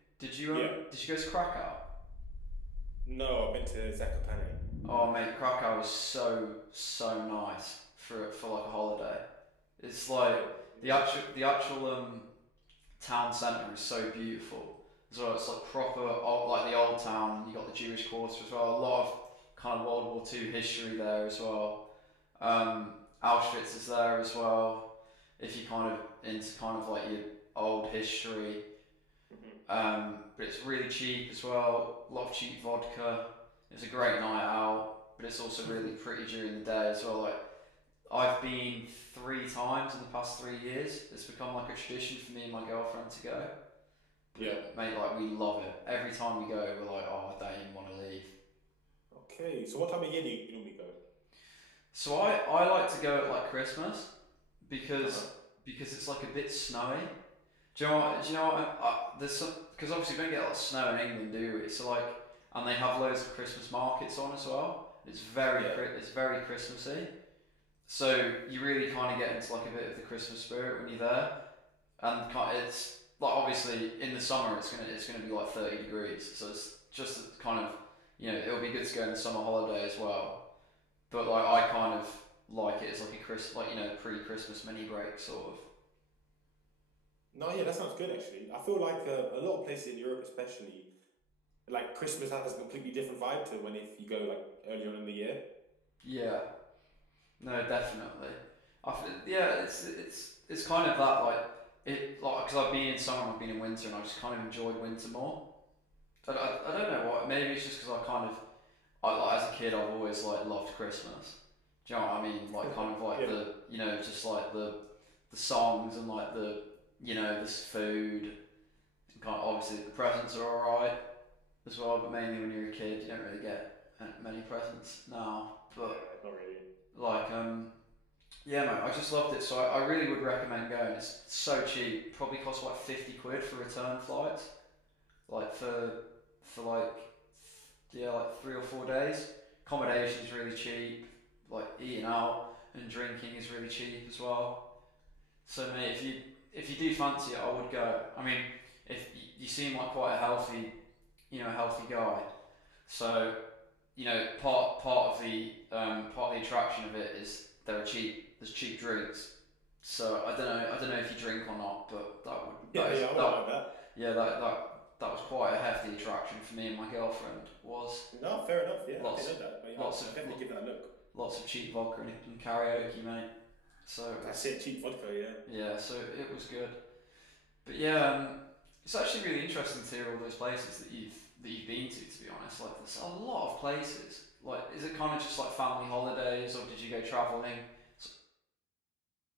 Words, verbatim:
Did you? Um, yeah. Did you go to Krakow? No, I've been to Zakopane. Oh mate, Krakow was so so nice for for like a holiday. It's like the actual the actual um town centre is so beautiful as well. It's like proper old, like the old town. You got the Jewish quarter as well. A lot of kind of World War Two history there as well. Um, Auschwitz is there as well. If you kind of into kind of like your old history. Um, but it's really cheap as well, a lot of cheap vodka. It's a great night out, but it's also really pretty during the day as well. Like I've been three times in the past three years. It's become like a tradition for me and my girlfriend to go. Yeah. Mate, like we love it. Every time we go, we're like, oh, I don't even want to leave. Okay, so what time of year do you normally go? So I, I like to go at like Christmas because uh-huh. because it's like a bit snowy. Do you know what? Do you know what? Uh, there's some because obviously we don't get a lot of snow in England, do we? So like, and they have loads of Christmas markets on as well. It's very, yeah. it's very Christmassy. So you really kind of get into like a bit of the Christmas spirit when you're there, and it's like obviously in the summer it's gonna it's gonna be like thirty degrees. So it's just kind of you know it'll be good to go in the summer holiday as well. But like I kind of like it as like a Chris like you know pre-Christmas mini break sort of. No, yeah, that sounds good actually. I feel like uh, a lot of places in Europe, especially, like Christmas has a completely different vibe to when if you go like earlier on in the year. Yeah, no, definitely. I feel, yeah, it's it's it's kind of that like it like because I've been in summer, and I've been in winter, and I just kind of enjoyed winter more. I, I, I don't know what. Maybe it's just because I kind of I like as a kid I've always like loved Christmas. Do you know what I mean? Like kind of like yeah. the you know just like the the songs and like the. You know, this food, kind of obviously the presents are alright as well, but mainly when you're a kid, you don't really get many presents now. But not really. Like, um, yeah, mate, I just loved it. So I, I really would recommend going. It's so cheap. Probably costs like fifty quid for return flights. Like for for like yeah, like three or four days. Accommodation is really cheap. Like eating out and drinking is really cheap as well. So mate, if you If you do fancy it, I would go. I mean, if you seem like quite a healthy, you know, healthy guy, so you know, part part of the um, part of the attraction of it is there are cheap, there's cheap drinks. So I don't know, I don't know if you drink or not, but that would yeah, that is, yeah, I that, like that. Yeah, that that that was quite a hefty attraction for me and my girlfriend. Was no, fair enough. Yeah, lots, I can know that. I lots of definitely give that a look. Lots of cheap vodka and, and karaoke, mate. So that's it, cheap vodka, yeah. Yeah, so it was good, but yeah, um, it's actually really interesting to hear all those places that you've that you've been to. To be honest, like there's a lot of places. Like, is it kind of just like family holidays, or did you go traveling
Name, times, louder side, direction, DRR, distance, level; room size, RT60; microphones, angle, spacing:
voice 1, 0.2-1.7 4.9-9.2 9.8-10.4 10.8-12.2 13.0-14.7 15.1-19.1 19.6-21.7 22.4-22.9 23.2-24.8 25.4-27.2 27.6-28.6 29.7-33.3 33.7-34.8 35.2-37.3 38.1-43.5 44.3-48.3 51.3-54.0 54.7-55.2 55.7-57.1 57.7-59.5 59.8-62.0 62.5-64.7 65.0-67.0 67.9-71.3 72.0-72.9 73.2-76.7 76.9-77.7 78.2-80.3 81.1-82.2 82.5-85.6 96.0-96.4 97.4-98.4 98.8-101.4 101.9-105.3 106.3-108.4 109.0-111.3 111.9-113.4 113.7-114.7 115.3-116.5 117.0-118.3 119.2-120.9 121.7-123.6 124.0-125.5 125.8-125.9 126.9-127.7 128.5-134.5 135.3-135.9 136.4-136.9 137.4-139.2 139.7-140.9 141.5-144.5 145.5-146.2 146.5-150.7 151.3-152.2 152.9-153.3 154.0-157.4 157.7-158.1 158.4-159.2 159.8-163.3 164.0-164.6 165.0-168.0 169.0-169.3 169.8-170.3 171.1-173.2 173.9-174.5 175.5-176.7 177.1-177.3 177.7-178.3 178.9-187.6 188.0-188.1, equal, 10° left, -5 dB, 0.4 m, -35 dB
sound 1, 1.2-5.5, left 3 dB, 85° left, 0.5 m, -40 dB
voice 2, 3.1-4.5 10.3-10.5 10.8-11.0 29.4-29.6 35.6-35.9 44.4-44.6 49.1-50.9 55.0-55.3 58.1-58.2 65.5-65.8 87.3-90.8 91.7-95.4 106.9-107.3 112.6-112.9 113.1-113.4 125.8-126.6 162.7-163.6 168.1-170.8 174.2-175.4, right 4 dB, 50° right, 3 dB, 0.5 m, -38 dB
3.1 x 2.4 x 2.4 m, 0.82 s
cardioid pair, 110°, 21 cm